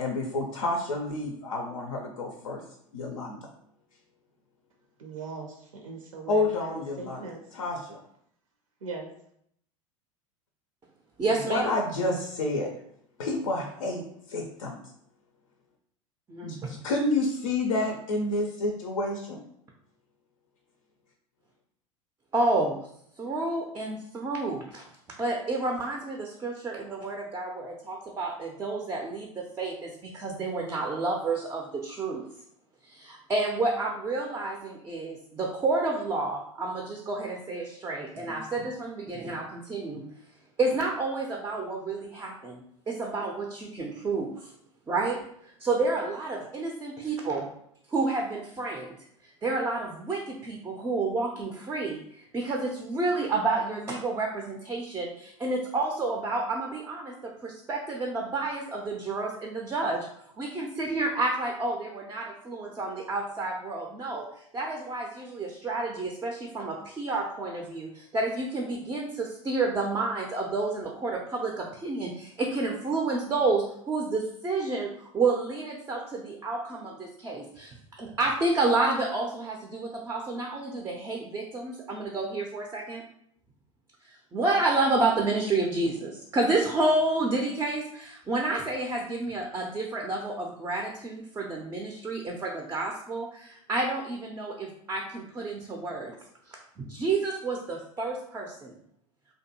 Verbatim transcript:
And before Tasha leave, I want her to go first. Yolanda. Yes. And so hold on, Yolanda. Tasha. Yes. Yes, what I just said, people hate victims. Mm-hmm. Couldn't you see that in this situation? Oh, through and through. But it reminds me of the scripture in the Word of God where it talks about that those that leave the faith is because they were not lovers of the truth. And what I'm realizing is the court of law, I'm going to just go ahead and say it straight, and I've said this from the beginning and I'll continue. It's not always about what really happened. It's about what you can prove, right? So there are a lot of innocent people who have been framed. There are a lot of wicked people who are walking free because it's really about your legal representation. And it's also about, I'm going to be honest, the perspective and the bias of the jurors and the judge. We can sit here and act like, oh, they were not influenced on the outside world. No, that is why it's usually a strategy, especially from a P R point of view, that if you can begin to steer the minds of those in the court of public opinion, it can influence those whose decision will lead itself to the outcome of this case. I think a lot of it also has to do with Apostle. Not only do they hate victims, I'm going to go here for a second. What I love about the ministry of Jesus, because this whole Diddy case, when I say it has given me a, a different level of gratitude for the ministry and for the gospel, I don't even know if I can put into words. Jesus was the first person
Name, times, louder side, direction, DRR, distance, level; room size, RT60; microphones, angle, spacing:
voice 1, 0.0-2.6 2.9-3.4 6.3-7.3 7.5-8.0 11.5-12.7 13.2-14.0 14.3-14.8 16.4-19.4, left 2 dB, 75° left, 2 dB, 0.4 m, -29 dB
voice 2, 5.0-7.4 8.8-9.1, right 4 dB, 75° right, 1 dB, 0.5 m, -40 dB
voice 3, 11.2-11.7 16.3-16.7 22.3-22.8 23.2-24.8 25.2-32.2 32.9-40.0 40.6-42.6 42.9-44.5 44.9-45.2 45.6-47.5 47.9-49.0 49.4-57.1 57.4-60.1 60.4-64.3 64.5-83.0 84.0-96.2 96.5-98.7, right 3 dB, 15° right, 0 dB, 0.4 m, -30 dB
2.6 x 2.2 x 2.7 m, 0.69 s
figure-of-eight pair, 80°, 17 cm